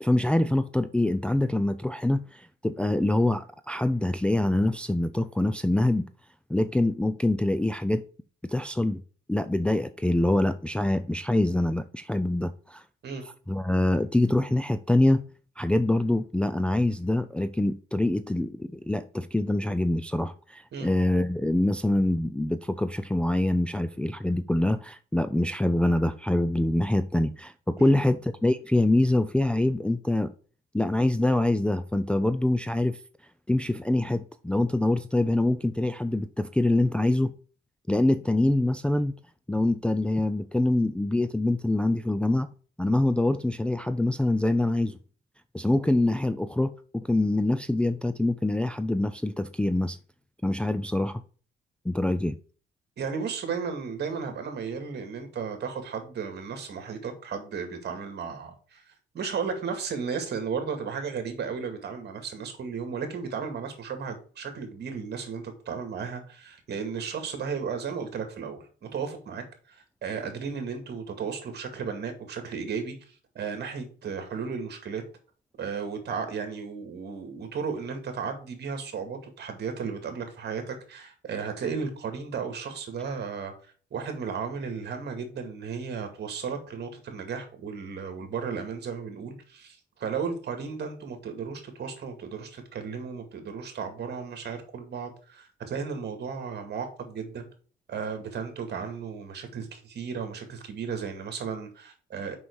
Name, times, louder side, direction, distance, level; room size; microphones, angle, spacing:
voice 1, 0.0-6.0 6.5-8.0 8.5-9.0 9.3-12.8 13.5-15.2 15.6-30.3 30.7-33.0 33.5-37.3 37.9-39.1 39.5-42.5 42.8-45.0 45.5-50.0 50.4-51.2 51.9-52.4, left 1 dB, 5° left, 0.4 m, -25 dB
voice 2, 53.0-75.0 75.6-97.5 97.9-102.4, right 6 dB, 55° right, 2.2 m, -34 dB
6.2 x 5.5 x 4.7 m
cardioid pair, 100°, 21 cm